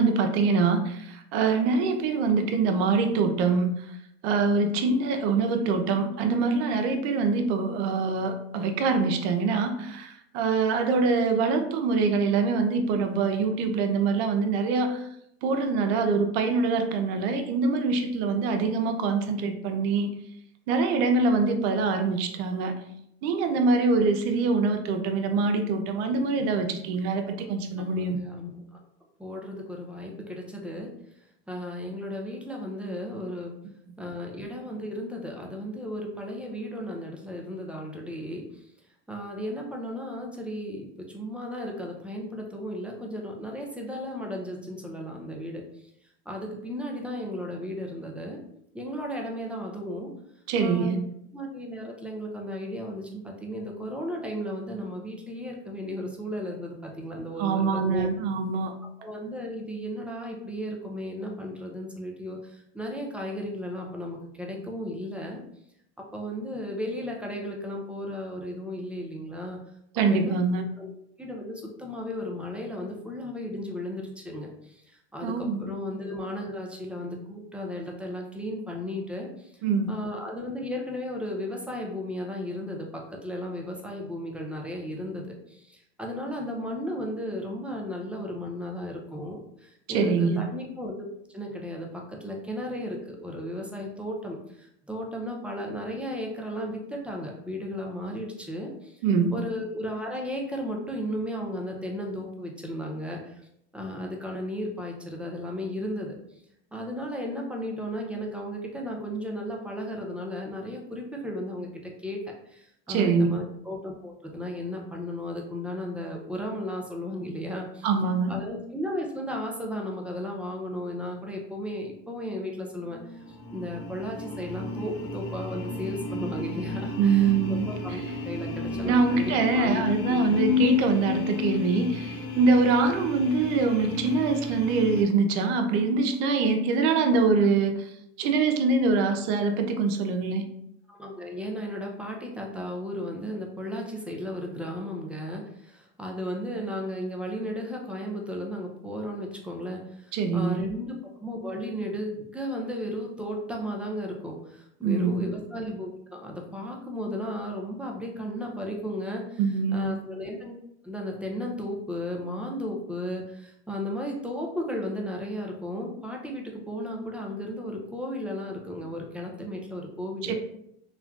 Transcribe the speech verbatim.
வந்து பார்த்தீங்கன்னா, அ நெறைய பேர் வந்துட்டு இந்த மாடி தோட்டம், அ ஒரு சின்ன உணவு தோட்டம், அந்த மாரிலாம் நெறைய பேர் வந்து இப்போ அ வைக்க ஆரம்பிச்சுட்டாங்க. ஏன்னா, அ அதோட வளர்ப்பு முறைகள் எல்லாமே வந்து இப்போ நம்ப YouTubeல இந்த மாரிலாம் வந்து நெறையா போடுறதுனால, அது ஒரு பயனுள்ளதா இருக்கிறதுனால, இந்த மாரி விஷயத்துல வந்து அதிகமா கான்சன்ட்ரேட் பண்ணி, நெறைய இடங்கள்ல வந்து இப்ப அதெல்லாம் ஆரம்பிச்சுட்டாங்க. நீங்க அந்த மாரி ஒரு சிறிய உணவு தோட்டம், இல்ல மாடி தோட்டம் அந்த மாரி ஏதாவது வச்சிருக்கீங்களா? அத பத்தி கொஞ்சம் சொல்ல ஆமாங்க. முடியுமா? ஆமா. அ போடுறதுக்கு ஒரு வாய்ப்பு கிடைச்சது. அ எங்களோட வீட்ல வந்து ஒரு அ இடம் வந்து இருந்தது. அது வந்து ஒரு பழைய வீடு ஒண்ணு அந்த இடத்துல இருந்தது ஆல்ரெடி. அ அது என்ன பண்ணோம்னா, சரி இப்ப சும்மா தான் இருக்கு. அத பயன்படுத்தவும் இல்ல. கொஞ்சம் ந நெறைய சிதலம் அடைஞ்சிருச்சுன்னு சொல்லலாம் அந்த வீடு. அதுக்கு பின்னாடி தான் எங்களோட வீடு இருந்தது. எங்களோட இடமே தான் அதுவும். அ சரிங்க. மாரி நேரத்துல எங்களுக்கு அந்த ஐடியா வந்துச்சுன்னு பார்த்தீங்கன்னா, இந்த கொரோனா டைம்ல வந்து நம்ம வீட்லயே இருக்க வேண்டிய ஒரு சூழல் இருந்தது பார்த்தீங்களா? அந்த ஒரு வருடம். ஆமாங்க. ஆமா. அப்ப வந்து இது என்னடா இப்படியே இருக்கோமே! என்ன பண்றதுன்னு சொல்லிட்டு யோ நெறைய காய்கறிகள் எல்லாம் அப்ப நமக்கு கிடைக்கவும் இல்ல. அப்ப வந்து வெளியில கடைகளுக்கெல்லாம் போற ஒரு இதுவும் இல்ல இல்லீங்களா? அப்ப என்ன கண்டிப்பாங்க. வீடு வந்து சுத்தமாவே ஒரு மழையில வந்து ஃபுல்லாவே இடிஞ்சு விழுந்துருச்சுங்க. ஓ! அதுக்கப்புறம் வந்து மாநகராட்சியில வந்து கூப்பிட்டு அந்த இடத்தெல்லாம் கிளீன் பண்ணிட்டு, ஆ ம். அது வந்து ஏற்கனவே ஒரு விவசாய பூமியா தான் இருந்தது. பக்கத்துலலாம் விவசாய பூமிகள் நெறைய இருந்தது. அதனால அந்த மண்ணு வந்து ரொம்ப நல்ல ஒரு மண்ணா தான் இருக்கும். எங்களுக்கு சரிங்க. தண்ணிக்கும் வந்து பிரச்சனை கிடையாது. பக்கத்துல கிணறே இருக்கு. ஒரு விவசாய தோட்டம். தோட்டம்னா பல நெறைய ஏக்கரெல்லாம் வித்துட்டாங்க. வீடுகளா மாறிடுச்சு. ம். ஒரு ஒரு அரை ஏக்கர் மட்டும் இன்னுமே அவங்க அந்த தென்னந்தோப்பு வச்சிருந்தாங்க. அ அதுக்கான நீர் பாய்ச்சறது அது எல்லாமே இருந்தது. அதனால என்ன பண்ணிட்டோம்னா, எனக்கு அவங்க கிட்ட நான் கொஞ்சம் நல்லா பழகுறதுனால, நெறைய குறிப்புகள் வந்து அவங்க கிட்ட கேட்டேன். அ இந்த சரிங்க. மாதிரி தோட்டம் போடுறதுனா என்ன பண்ணணும்? அதுக்கு உண்டான அந்த உரம்லாம் சொல்லுவாங்க இல்லையா? ஆமாங்க. அதெல்லாம் சின்ன வயசுலேருந்து ஆசை தான் நமக்கு அதெல்லாம் வாங்கணும். நான் கூட எப்பவுமே இப்பவும் என் வீட்ல சொல்லுவேன். இந்த பொள்ளாச்சி சைட்லாம் தோப்பு தோப்பா வந்து சேல்ஸ் பண்ணுவாங்க இல்லையா? ரொம்ப ம். கம்மி விலையில கிடைச்சா நான் நம்ம உங்ககிட்ட கண்டிப்பா வாங்கி அதுதான் வந்து கேட்க வந்த அடுத்த கேள்வி. இந்த ஒரு ஆர்வம் வந்து உங்களுக்கு சின்ன வயசுலேருந்தே இருந்துச்சா? அப்படி இருந்துச்சுன்னா, எ எதனால அந்த ஒரு சின்ன வயசுலேருந்தே இந்த ஒரு ஆசை? அத பத்தி கொஞ்சம் சொல்லுங்களேன். ஆமாங்க. ஏன்னா என்னோட பாட்டி, தாத்தா ஊர் வந்து அந்த பொள்ளாச்சி சைடுல ஒரு கிராமம்ங்க. அது வந்து நாங்க இங்க வழிநெடுக கோயம்புத்தூர்லேருந்து அங்க போறோம்னு வச்சுக்கோங்களேன். அ சரிங்க. ரெண்டு பக்கமும் வழிநெடுக வந்து வெறும் தோட்டமா தாங்க இருக்கும். வெறும் ம். விவசாய பூமி தான். அத பார்க்கும்போதெல்லாம் ரொம்ப அப்படியே கண்ண பறிக்குங்க. அ ம். சில நேரங்கள்ல வந்து அந்த தென்னந்தோப்பு, மாந்தோப்பு, அந்த மாரி தோப்புகள் வந்து நெறையா இருக்கும். பாட்டி வீட்டுக்கு போனா கூட அங்கருந்து ஒரு கோவிலெல்லாம் இருக்குங்க. ஒரு கிணத்து மேட்ல ஒரு கோவில் சரி. இருக்கும்.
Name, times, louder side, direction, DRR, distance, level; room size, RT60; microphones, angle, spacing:
voice 1, 0.0-3.7 4.2-15.0 15.4-20.1 20.7-22.7 23.2-28.2 50.5-51.0 57.4-58.7 70.0-70.6 75.2-75.7 79.6-80.0 89.9-90.4 99.0-99.3 112.9-113.3 117.8-118.3 127.0-127.7 128.8-137.9 138.2-140.4 150.1-150.6 154.8-155.2 159.4-160.0 170.2-170.3, right 4 dB, 65° right, 6 dB, 0.5 m, -24 dB
voice 2, 27.8-28.6 29.2-30.9 31.5-33.5 34.0-38.4 39.1-45.9 46.3-48.4 48.7-50.1 50.6-51.0 51.3-58.1 59.0-65.4 66.0-69.6 70.1-70.3 70.8-70.9 71.2-79.5 79.9-90.9 91.3-99.0 99.3-103.4 103.7-106.2 106.7-112.2 112.5-117.9 118.3-129.8 130.1-130.3 140.9-159.4 159.7-160.6 160.8-170.3, equal, 5° right, 0 dB, 0.5 m, -35 dB
sound 1, 122.9-135.0, left 4 dB, 45° left, 0.6 m, -32 dB
3.2 x 2.2 x 2.4 m, 0.75 s
hypercardioid pair, 95°, 33 cm